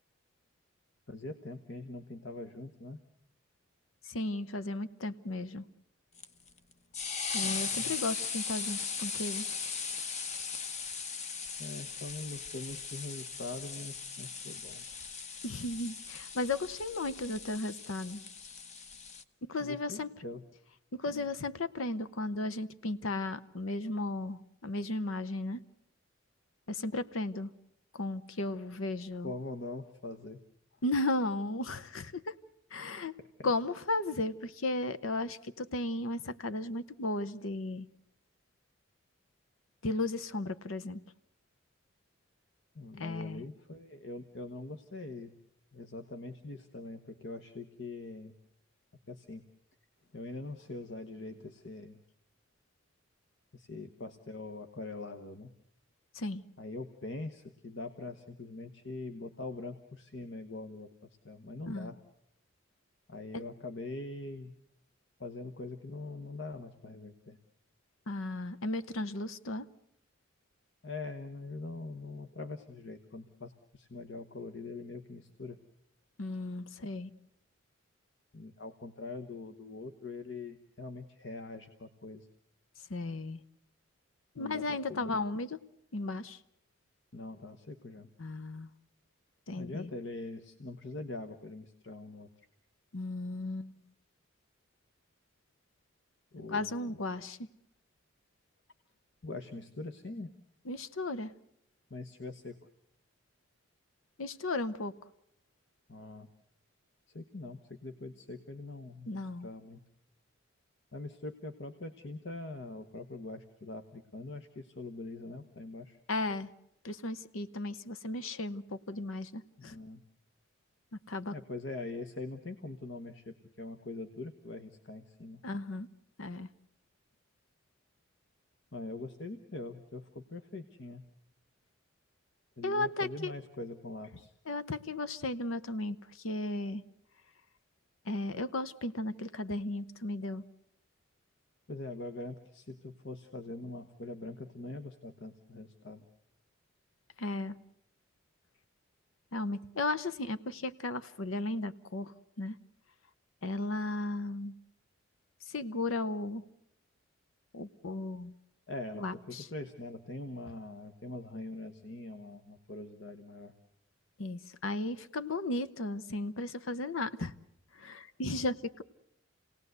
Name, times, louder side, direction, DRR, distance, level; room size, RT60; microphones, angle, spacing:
voice 1, 1.1-3.0 7.4-7.9 11.6-14.8 19.6-20.4 21.1-21.3 29.2-30.4 33.2-33.5 42.7-45.3 45.7-48.3 49.1-49.4 50.1-52.0 53.5-55.5 56.6-60.9 61.2-62.0 63.1-64.5 65.2-67.4 70.8-75.6 76.3-76.4 78.3-82.3 84.4-85.2 87.1-88.1 89.5-92.3 96.3-97.0 99.2-100.3 101.9-102.6 105.9-106.3 107.1-109.8 110.9-116.0 119.6-120.0 121.3-125.4 128.7-131.0 132.6-134.3 141.7-146.1 158.7-163.5, left 2 dB, 65° left, 7 dB, 1.1 m, -43 dB
voice 2, 4.0-5.7 7.3-9.5 15.4-18.2 19.4-20.1 20.9-25.6 26.7-27.5 27.9-29.3 30.8-32.3 32.7-33.1 33.4-37.9 39.8-41.0 43.0-43.4 56.1-56.4 61.7-61.9 63.3-63.4 68.1-69.6 76.2-77.1 82.9-83.4 84.4-85.6 85.9-86.4 88.2-88.7 89.5-89.9 92.9-93.7 96.5-97.4 100.7-101.3 104.2-104.9 109.1-109.5 116.1-116.5 116.8-119.7 121.1-121.3 125.4-125.9 126.2-126.5 132.6-133.3 134.5-136.8 138.0-140.4 147.2-147.5 149.3-152.6 153.4-154.5 155.5-156.4 157.5-158.3 158.9-159.5 164.2-167.3 167.7-168.8, left 2 dB, 90° left, 13 dB, 0.8 m, -35 dB
sound 1, 6.2-19.2, left 5 dB, 35° left, 0.9 m, -38 dB
28.5 x 18.0 x 8.0 m, 0.79 s
head